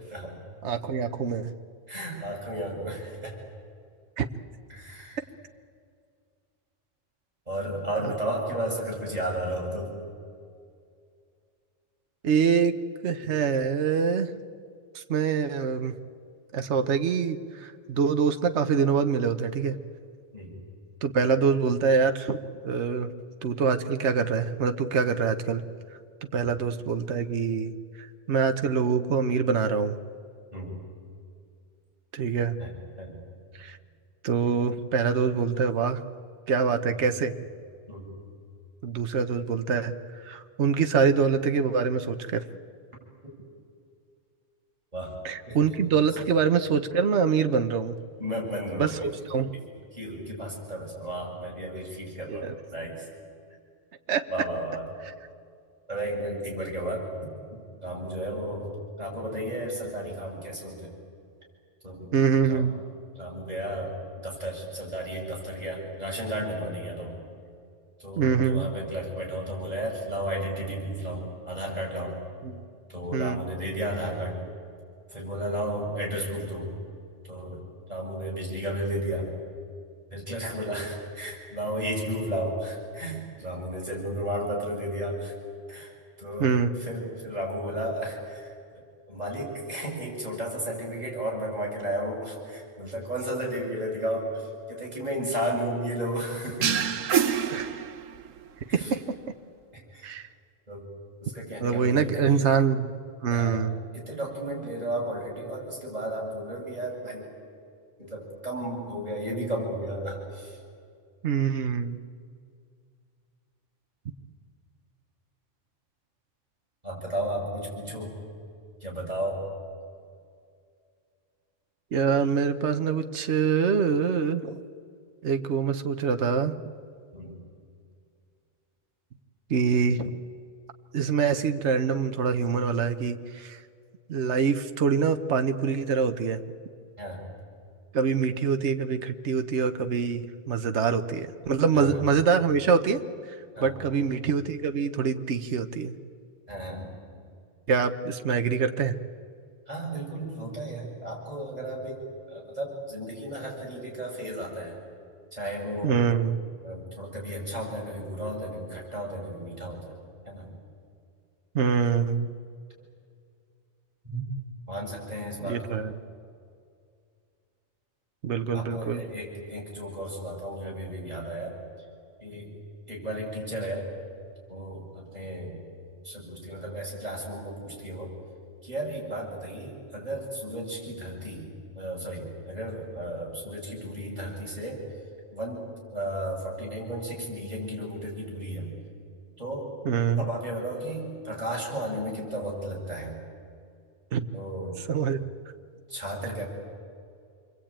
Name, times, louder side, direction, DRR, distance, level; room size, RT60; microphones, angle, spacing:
voice 1, 0.1-0.4 1.9-3.4 4.7-5.2 7.5-9.9 20.3-20.6 25.1-25.2 30.5-30.8 32.6-33.2 36.9-37.0 37.9-38.2 43.2-43.3 44.9-45.6 48.2-49.1 49.5-49.6 49.9-53.0 54.3-54.8 55.9-58.7 59.0-60.9 61.8-62.1 62.5-62.7 63.2-67.2 68.0-72.2 72.9-74.4 75.1-76.8 77.3-77.6 77.9-79.3 80.1-85.3 85.7-85.9 86.2-88.5 89.1-96.8 97.3-97.5 98.7-98.9 99.7-100.1 100.7-100.9 101.2-102.4 103.3-103.6 103.9-107.3 108.0-110.6 116.8-118.2 118.8-119.4 127.1-127.4 137.0-137.3 141.7-142.0 143.6-143.7 146.5-146.9 149.7-152.0 152.3-154.8 155.3-156.0 156.6-160.0 160.3-160.5 164.1-164.2 164.7-165.8 168.5-171.6 172.2-172.5 172.9-173.9 174.5-175.6 176.0-178.1 178.6-181.5 181.8-184.8 185.3-188.8 189.4-189.7 190.2-193.2 194.3-194.8 195.9-196.5, right 1 dB, 30° right, -3 dB, 7.8 m, -33 dB
voice 2, 0.6-1.5 4.2-4.3 8.0-8.1 12.2-12.7 13.0-14.3 14.9-15.9 16.5-19.8 21.0-23.1 23.4-25.6 26.3-30.0 32.1-32.6 33.6-33.8 34.2-36.0 36.5-37.4 38.8-39.9 40.2-42.4 45.2-47.9 48.8-49.5 52.3-52.5 54.1-54.3 62.1-62.7 68.2-68.7 72.4-72.6 73.1-73.4 86.4-86.8 97.5-97.7 98.9-99.2 100.0-100.3 101.6-102.9 103.2-103.8 111.2-112.0 121.9-124.6 125.2-126.5 129.5-130.2 130.9-133.6 134.1-136.4 137.9-143.0 143.6-145.9 147.7-149.0 155.8-156.4 161.5-162.3 165.4-166.0 168.2-169.0 189.8-190.3 194.1-194.3 194.9-195.2, right 6 dB, 65° right, 8 dB, 1.3 m, -25 dB
sound 1, 96.6-98.4, right 8 dB, 90° right, 1.3 m, -26 dB
28.0 x 23.5 x 8.9 m, 2.2 s
omnidirectional pair, 1.3 m